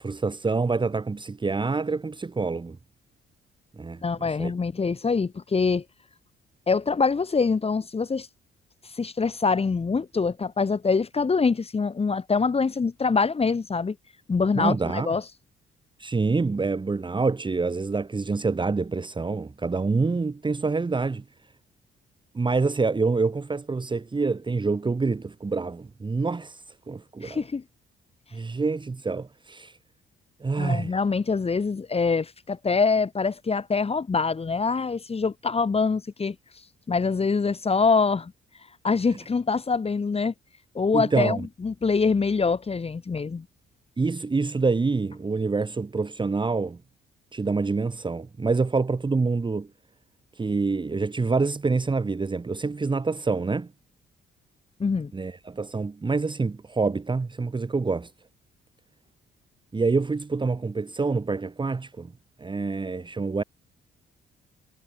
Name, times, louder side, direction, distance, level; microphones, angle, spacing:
voice 1, 0.0-2.8 3.8-4.0 4.4-4.5 14.6-15.1 16.0-21.2 22.3-27.4 28.3-29.8 30.4-30.9 39.1-39.2 40.9-41.4 44.0-46.8 47.3-49.7 50.4-53.7 55.1-58.1 59.7-62.1 62.4-63.4, right 4 dB, 25° right, 1.8 m, -26 dB
voice 2, 4.0-5.8 6.7-8.3 8.9-14.0 14.3-15.2 27.2-27.6 30.6-36.4 36.9-38.3 38.8-40.3 40.8-43.5 54.8-55.1, left 4 dB, 30° left, 1.9 m, -24 dB
cardioid pair, 90°, 20 cm